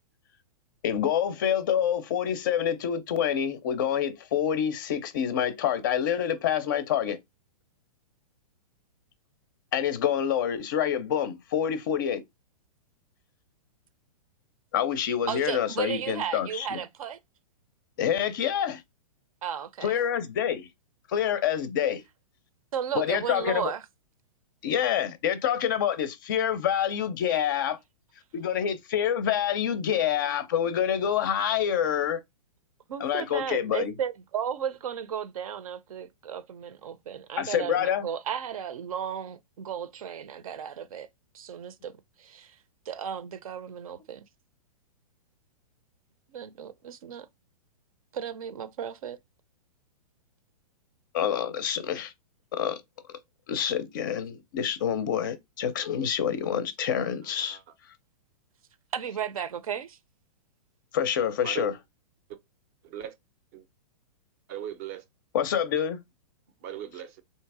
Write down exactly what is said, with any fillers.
If gold failed to hold forty seventy-two twenty, we're going to hit forty sixty is my target. I literally passed my target. And it's going lower. It's right here. Boom. forty forty-eight. I wish he was oh, here so now so he can start. You had a put? Heck yeah. Oh, okay. Clear as day. Clear as day. So look, but they're talking lower. about Yeah, they're talking about this fair value gap. We're going to hit fair value gap and we're going to go higher. Who I'm like, that? okay, buddy. They said gold was going to go down after the government opened. I, I said, brother. I had a long gold trade and I got out of it as soon as the the um the government opened. But no, it's not. But I made my profit. Hold on, listen. Uh, this again. This one boy. Text me. Let me see what he wants. Terrence. I'll be right back, okay? For sure, for sure. Bless. By the way, bless. What's up, dude? By the way, bless.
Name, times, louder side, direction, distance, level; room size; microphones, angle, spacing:
voice 1, 0.8-7.2 9.7-12.2 14.7-16.8 18.0-18.8 19.8-20.7 21.1-22.0 23.0-23.7 24.6-27.8 28.3-32.2 33.0-33.9 37.4-38.1 51.1-52.1 52.5-52.8 53.5-57.6 60.9-61.7 65.3-66.0, left 9 dB, 35° left, 0.5 m, -27 dB
voice 2, 15.3-17.2 19.4-19.9 22.7-23.8 32.9-41.1 41.3-41.9 42.2-42.6 42.9-44.3 46.3-47.3 48.1-49.2 58.9-60.0, right 8 dB, 65° right, 0.6 m, -34 dB
voice 3, 61.4-61.8 62.8-63.1 63.5-63.6 64.5-65.0 66.6-67.2, right 10 dB, 25° right, 0.5 m, -38 dB
3.4 x 2.8 x 4.6 m
hypercardioid pair, 170°, 19 cm